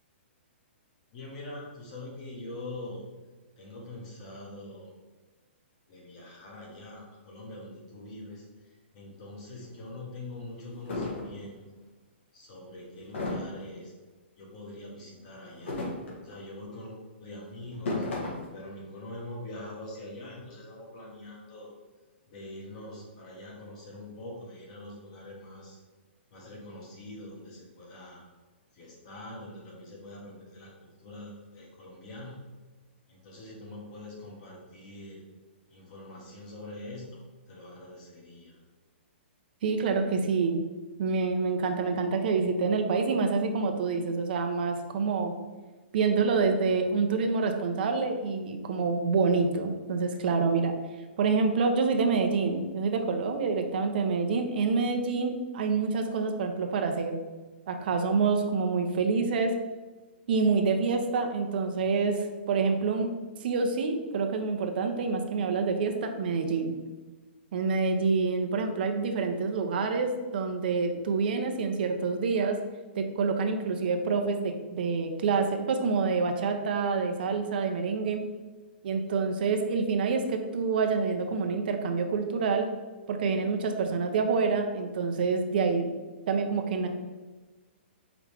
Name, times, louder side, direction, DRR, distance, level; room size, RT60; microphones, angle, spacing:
voice 1, 1.1-3.0 3.6-4.9 5.9-8.4 8.9-11.6 12.3-13.9 14.4-15.8 16.2-18.0 18.5-21.7 22.3-25.8 26.3-28.2 28.7-32.5 33.1-35.2 35.7-37.2 37.5-38.6, left 1 dB, 35° left, -3 dB, 1.1 m, -44 dB
sound 1, 9.6-9.7 10.4-10.5 10.9-11.3 13.1-13.7 15.5-16.3 17.6-18.5, left 2 dB, 75° left, 1.5 m, -33 dB
voice 2, 39.6-40.6 41.0-45.3 45.9-50.7 51.2-57.2 57.7-59.5 60.3-63.1 63.4-66.8 67.5-72.6 72.9-78.2 78.8-82.7 83.1-85.9 86.3-86.9, right 4 dB, 50° right, 5 dB, 0.6 m, -27 dB
4.9 x 3.0 x 3.4 m, 1.3 s
hypercardioid pair, 160°, 6 cm